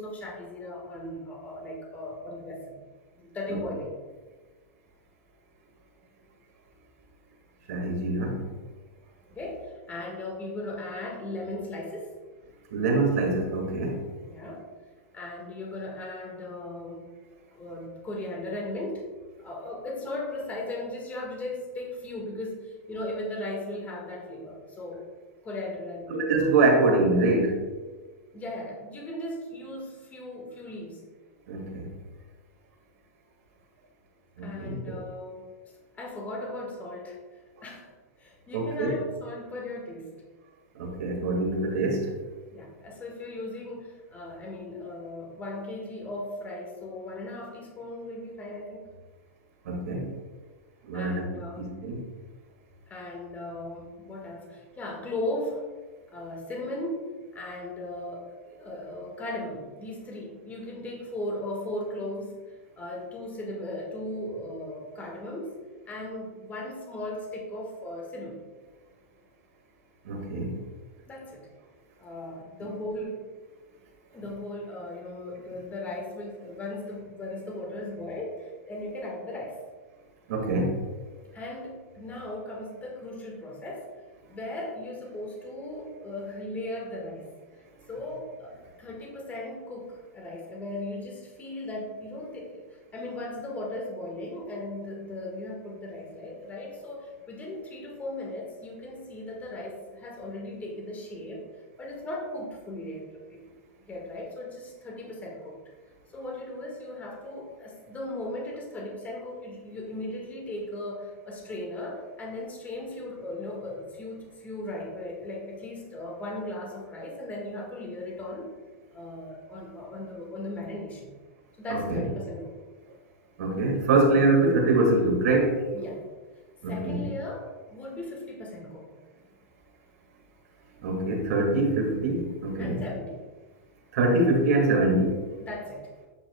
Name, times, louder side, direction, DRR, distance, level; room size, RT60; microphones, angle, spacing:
voice 1, 0.0-2.8 3.2-3.9 9.3-12.1 14.3-14.7 15.1-17.0 17.5-19.1 19.4-25.0 25.4-26.2 28.3-31.0 34.4-35.4 36.0-37.9 38.2-40.1 42.5-48.9 50.9-51.7 52.9-55.7 56.1-62.4 62.8-65.6 65.9-68.4 71.1-71.4 72.0-73.2 74.1-79.6 81.3-83.9 84.3-87.3 87.9-101.4 101.8-103.6 103.9-105.6 106.1-118.5 118.9-121.1 121.6-122.5 125.7-126.0 126.7-128.9 132.6-133.2 135.4-135.9, left 1 dB, 20° left, -2 dB, 1.7 m, -37 dB
voice 2, 7.7-8.4 12.7-14.1 26.1-27.6 31.5-31.9 34.4-34.8 38.5-38.9 40.8-42.1 49.7-50.1 50.8-51.3 51.6-52.0 70.0-70.6 80.3-80.8 121.7-122.1 123.4-125.9 126.6-127.0 130.8-132.8 133.9-135.2, right 2 dB, 70° right, 1 dB, 2.1 m, -24 dB
8.6 x 6.1 x 2.3 m, 1.3 s
hypercardioid pair, 130°, 8 cm